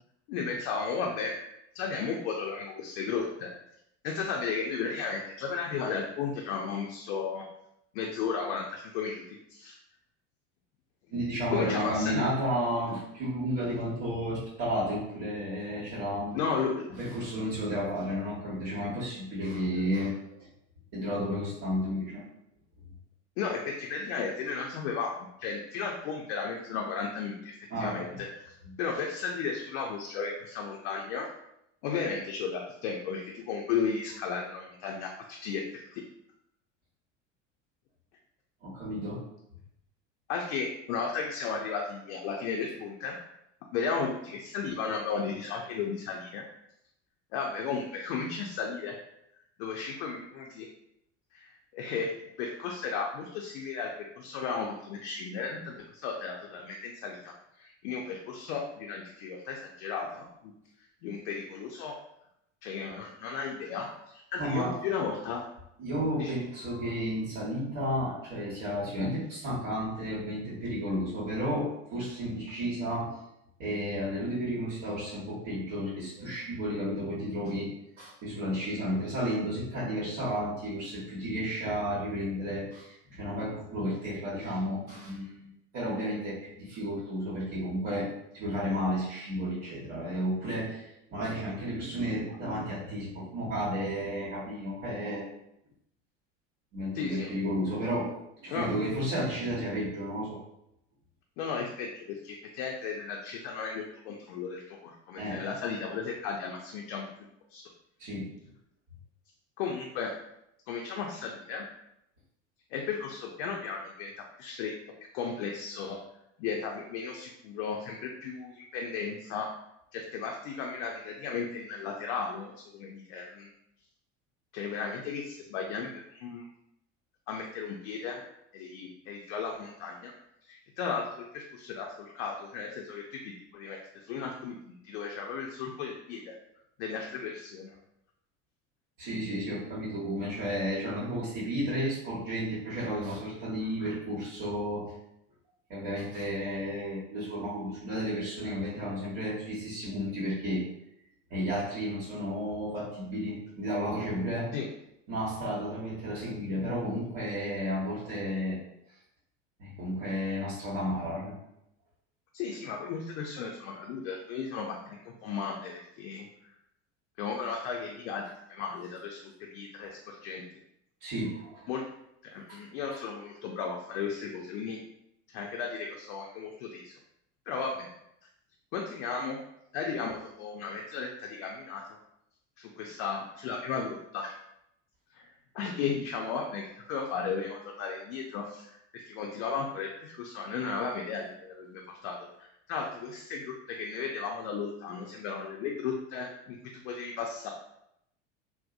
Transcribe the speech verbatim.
Noi pensavamo, vabbè, saliamo un po', troviamo queste grotte, senza sapere che noi praticamente già per arrivare al ponte ci avevamo messo mezz'ora, quarantacinque minuti. Quindi diciamo che era Cominciamo una a salire. camminata più lunga di quanto aspettavate, oppure c'era un No, lo- percorso che non si poteva fare, non ho capito, diciamo, è possibile che è durato poi costante invece. no, è perché praticamente noi non sapevamo, cioè fino al ponte era mezz'ora quaranta minuti Ah, ok. effettivamente, però per salire sulla Vostra, che è questa montagna, ovviamente ci voleva più tempo, perché tu comunque dovevi scalare una montagna a tutti gli effetti. Ho capito. Al che, una volta che siamo arrivati alla fine del ponte, vedevamo tutti che salivano, abbiamo deciso anche noi di salire. E vabbè, comunque, cominci a salire dopo cinque minuti e il percorso era molto simile al percorso che avevamo fatto per scendere, tanto che questa volta era totalmente in salita. Quindi un percorso di una difficoltà esagerata, di un pericoloso, cioè che non, non hai idea. No, Anzi, io ma più di una volta io dici, penso che in salita, cioè, sia sicuramente più stancante, ovviamente pericoloso, però forse in discesa e a livello di pericolosità forse è un po' peggio, perché se tu scivoli, capito, poi ti trovi poi sulla discesa mentre salendo, se cadi verso avanti forse più ti riesci a riprendere, cioè non vai col culo per terra, diciamo, mm, però ovviamente è più difficoltoso perché comunque ti puoi fare male se scivoli, eccetera, eh, oppure magari c'è anche le persone davanti a te, se qualcuno cade, capi, comunque ovviamente sì, pure è sì, pericoloso, però credo no, che forse la discesa sia peggio, non lo so. no, no, è peggio perché effettivamente nella discesa non hai molto controllo del tuo corpo, mentre Eh, nella salita, pure se cadi, al massimo jump sul posto. sì, Comunque, cominciamo a salire e il percorso piano piano diventa più stretto, più complesso, diventa meno sicuro, sempre più in pendenza, certe parti camminate praticamente in laterale, non so come dire, cioè veramente che se sbagliavi mm, a mettere un piede eri, eri giù alla montagna. E tra l'altro il percorso era solcato, cioè nel senso che tu i piedi li potevi mettere solo in alcuni punti dove c'era proprio il solco del piede delle altre persone. sì, sì, sì, ho capito come, cioè c'erano proprio queste pietre sporgenti e poi c'era una sorta di percorso che ovviamente le sulla sulla delle persone che ovviamente erano sempre sugli stessi punti perché eh, gli altri non sono fattibili, quindi da un lato c'è pure Sì, una strada ovviamente da seguire, però comunque a volte è comunque una strada amara, cioè. sì, sì, ma poi molte persone sono cadute, alcuni sono fatte anche un po' male perché comunque una volta che ti cadi ti fai male, dato che su tutte pietre sporgenti. Sì, Mol- cioè, io non sono molto bravo a fare queste cose, quindi c'è anche da dire che sono anche molto teso. Però vabbè, continuiamo e arriviamo dopo una mezz'oretta di camminata su questa, sulla prima grotta. Anche diciamo, vabbè, che dovevo fare? Dobbiamo tornare indietro perché continuava ancora il percorso, ma noi non avevamo idea di dove avrebbe portato. Tra l'altro queste grotte che noi vedevamo da lontano sembravano delle grotte in cui tu potevi passare.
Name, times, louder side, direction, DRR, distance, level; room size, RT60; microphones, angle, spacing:
voice 1, 0.3-1.4 1.7-3.5 4.0-7.4 7.9-9.8 11.5-12.3 16.3-16.9 23.4-31.3 31.8-36.0 40.3-43.2 43.7-46.4 47.3-49.0 49.6-50.7 51.3-52.1 52.4-60.5 61.0-62.0 62.6-65.5 66.2-66.4 96.9-97.3 98.5-98.7 101.4-107.0 107.5-107.7 109.6-110.1 110.7-111.6 112.7-114.7 115.1-116.0 116.4-119.5 119.9-123.5 124.5-126.5 127.3-128.2 128.5-130.1 130.5-136.3 136.8-137.7 154.5-154.7 162.3-166.3 167.2-168.2 168.5-170.4 171.7-171.8 172.3-174.8 175.3-176.9 177.5-177.9 178.7-179.4 179.7-182.0 182.6-184.3 185.1-185.2 185.5-197.5, left 5 dB, 65° left, 0 dB, 0.5 m, -35 dB
voice 2, 11.1-16.4 17.0-20.1 20.9-22.2 27.7-28.2 28.6-28.7 38.6-39.2 64.4-64.7 65.8-73.1 73.6-77.7 78.0-85.5 85.7-95.3 96.7-98.1 98.4-100.4 105.2-105.4 108.0-108.2 139.0-144.9 145.7-150.6 151.3-154.5 155.1-158.6 159.6-161.3 171.0-171.7 172.5-172.6, equal, 65° right, -7 dB, 1.1 m, -32 dB
2.6 x 2.0 x 2.4 m, 0.80 s
hypercardioid pair, 75°, 36 cm